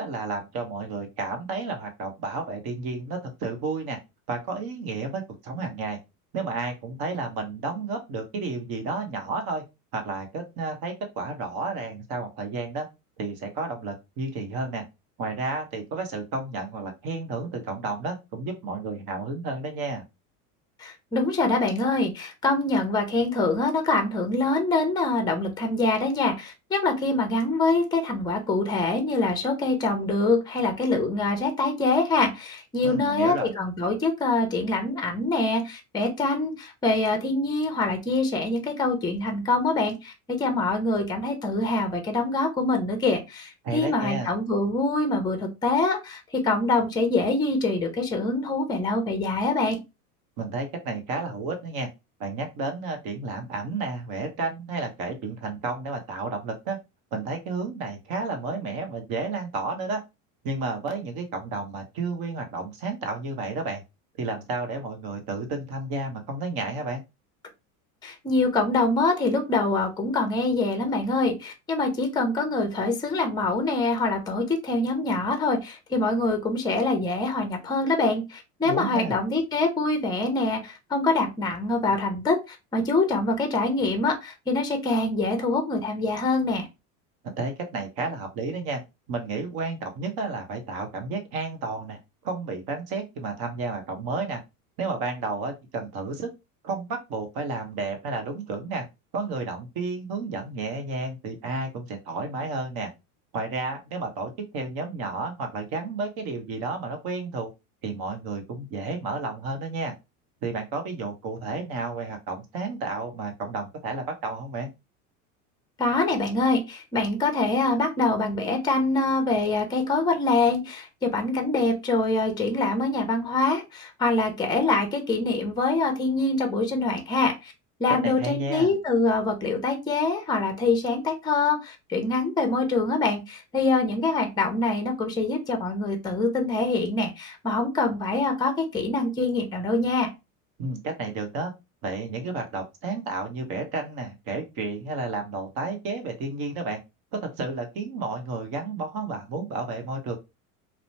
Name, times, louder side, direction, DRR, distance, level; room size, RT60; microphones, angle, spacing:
voice 1, 0.0-4.0 4.3-6.0 6.3-9.6 9.9-12.9 13.2-14.8 15.2-20.0 32.8-33.5 43.6-44.4 50.4-51.9 52.2-56.8 57.1-60.0 60.4-63.8 64.2-67.0 78.6-79.1 87.2-88.8 89.1-92.0 92.2-94.4 94.8-96.3 96.6-98.8 99.1-102.9 103.3-107.5 107.8-109.9 110.4-114.7 128.0-128.8 140.6-141.5 141.8-146.8 147.1-150.2, right 3 dB, 50° right, 5 dB, 1.0 m, -31 dB
voice 2, 20.8-49.8 68.0-86.7 115.8-127.5 127.8-140.1, left 3 dB, 10° left, 6 dB, 0.6 m, -25 dB
2.9 x 2.1 x 2.7 m, 0.24 s
supercardioid pair, 105°, 46 cm